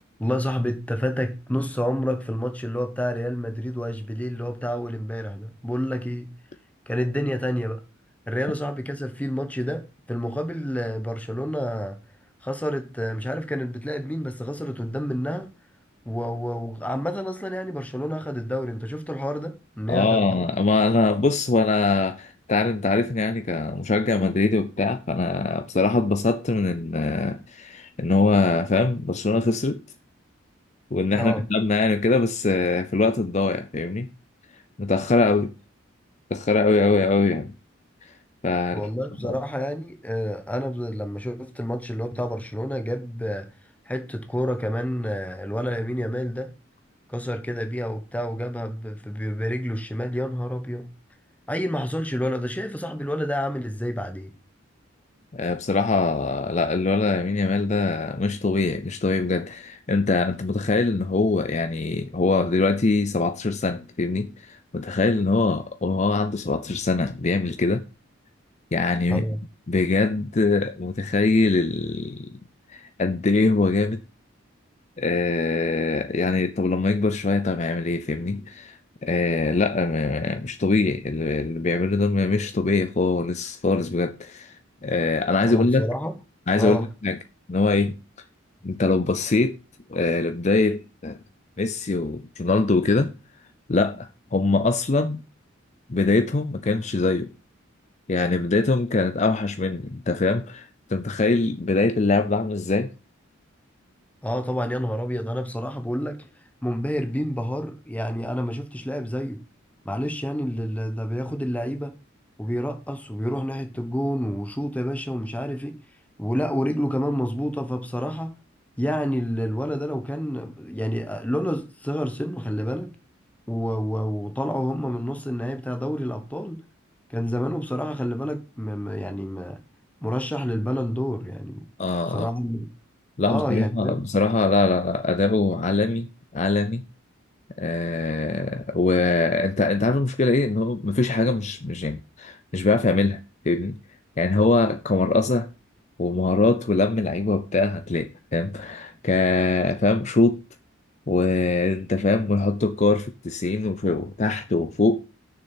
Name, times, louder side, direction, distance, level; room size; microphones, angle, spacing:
voice 1, 0.2-6.3 6.9-7.8 8.3-12.0 12.4-15.5 16.0-20.5 31.1-31.4 38.7-43.5 43.9-46.5 47.1-50.9 51.5-54.3 69.1-69.4 85.4-86.1 86.6-86.9 104.2-106.2 106.6-109.4 109.8-111.9 112.4-115.8 116.2-118.4 118.8-122.9 123.5-126.6 127.1-129.6 130.0-131.7 132.1-132.7 133.3-134.0, equal, 5° left, 1.2 m, -28 dB
voice 2, 19.9-29.8 30.9-34.1 34.5-35.5 36.3-37.5 38.0-38.1 38.4-38.9 39.2-39.4 55.3-67.8 68.7-69.2 69.7-72.4 72.7-74.0 75.0-85.9 86.5-87.2 87.5-87.9 88.6-89.6 89.9-91.2 91.6-93.1 93.7-95.2 95.9-97.3 98.1-102.9 131.8-132.3 133.2-136.1 136.3-136.8 137.6-143.2 143.4-143.8 144.2-145.5 146.0-150.4 151.1-155.0, left 3 dB, 35° left, 0.5 m, -23 dB
6.7 x 6.7 x 7.7 m
head